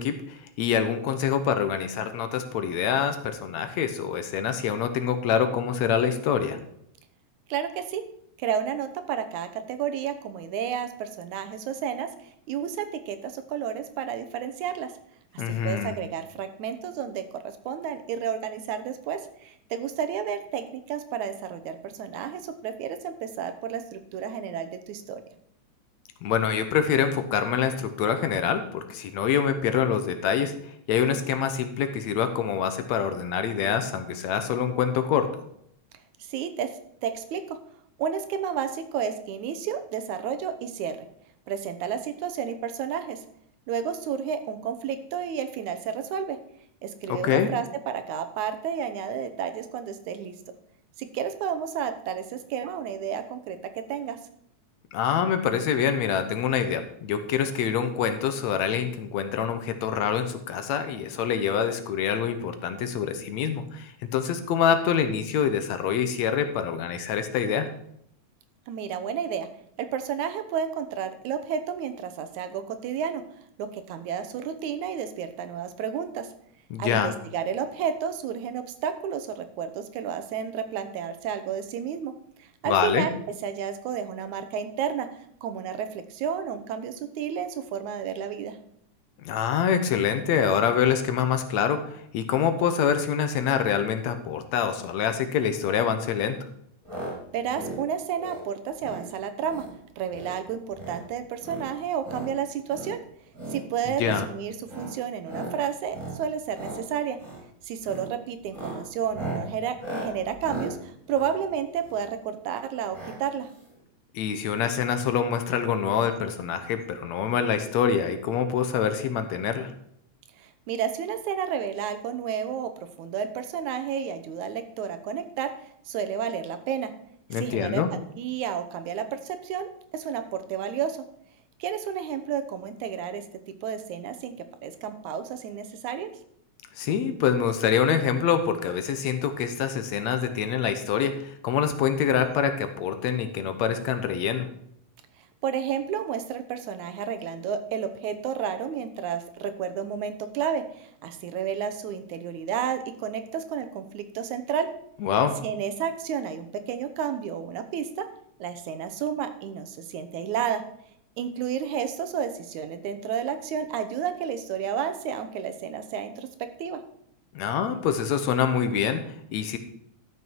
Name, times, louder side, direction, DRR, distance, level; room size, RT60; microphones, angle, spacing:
voice 1, 0.0-6.6 15.4-16.0 26.2-30.5 30.9-35.3 47.1-47.5 54.9-67.7 76.7-77.1 82.6-83.1 89.2-96.4 104.0-104.3 114.1-119.7 127.3-127.9 136.8-144.5 155.0-155.4 167.4-169.6, left 8 dB, 75° left, 8 dB, 2.0 m, -25 dB
voice 2, 7.5-8.0 8.4-14.9 15.5-17.2 17.7-25.2 36.2-36.7 37.0-37.6 38.0-41.1 41.5-43.2 43.7-46.4 46.8-50.4 51.0-54.2 68.7-69.5 69.8-73.2 73.6-76.3 76.8-82.1 82.4-83.1 83.4-85.1 85.4-88.6 97.3-99.7 100.0-103.0 103.5-107.2 107.6-113.5 120.4-125.5 125.9-126.9 127.4-127.8 128.2-131.0 131.6-133.2 133.6-134.3 134.6-136.1 145.4-154.7 155.4-158.1 158.4-160.6 161.2-166.3 166.6-166.8, right 8 dB, 90° right, 9 dB, 2.3 m, -31 dB
sound 1, 96.9-97.2 97.4-97.8 98.2-98.5 98.8-99.1 99.4-99.7 100.0-100.4 100.7-101.0 101.4-102.3 102.7-102.9 103.3-103.6 104.0-104.3 104.7-104.9 105.3-105.6 105.9-106.2 106.5-106.8 107.2-107.4 107.8-108.1 108.4-112.1 112.9-113.2 113.5-113.6 113.7-113.8, right 2 dB, 10° right, 2.4 m, -37 dB
12.5 x 6.4 x 4.5 m, 0.70 s
omnidirectional pair, 3.3 m